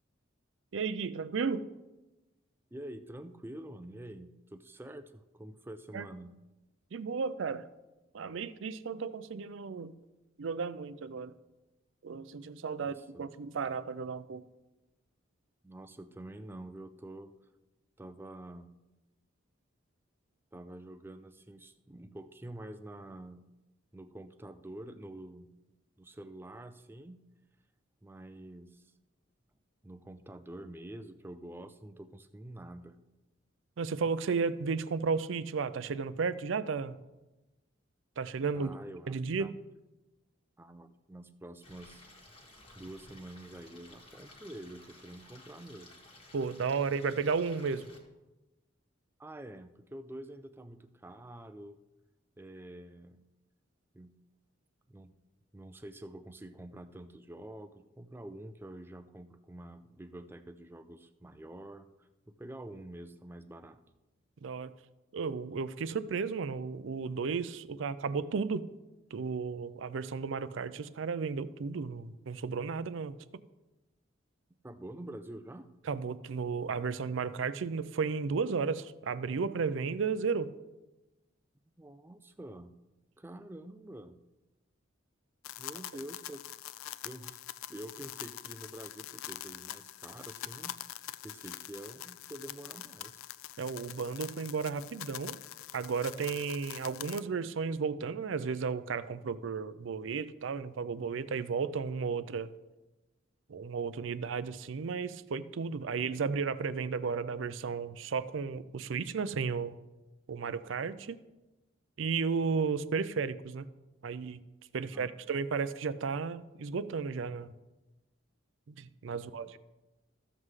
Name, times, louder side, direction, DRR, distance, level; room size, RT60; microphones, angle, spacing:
voice 1, 0.7-1.7 5.9-6.1 6.9-7.7 8.1-10.0 10.4-11.3 12.0-14.4 33.8-37.0 38.2-38.7 39.1-39.5 46.3-47.9 64.4-64.7 65.1-68.7 69.1-73.2 75.9-80.5 93.6-95.4 95.7-102.5 103.5-109.7 110.3-111.2 112.0-113.7 114.0-114.4 114.7-117.5 118.7-119.6, right 5 dB, 70° right, 15 dB, 0.4 m, -34 dB
voice 2, 2.7-6.4 12.8-13.3 15.6-17.3 18.0-18.8 20.5-23.5 23.9-25.5 26.0-27.3 28.0-28.9 29.8-33.0 38.5-39.5 40.6-42.1 42.7-46.0 49.2-51.8 52.4-53.3 53.9-54.2 54.9-55.1 55.5-63.8 74.6-75.7 81.8-82.8 83.2-84.2 85.6-86.4 87.0-93.2 114.9-115.2 119.1-119.6, right 1 dB, 10° right, 11 dB, 0.3 m, -47 dB
Stream, 41.6-48.0, left 2 dB, 25° left, 1.5 m, -55 dB
sound 1, 85.4-97.2, left 13 dB, 85° left, 0.3 m, -44 dB
14.0 x 7.5 x 3.2 m, 1.1 s
head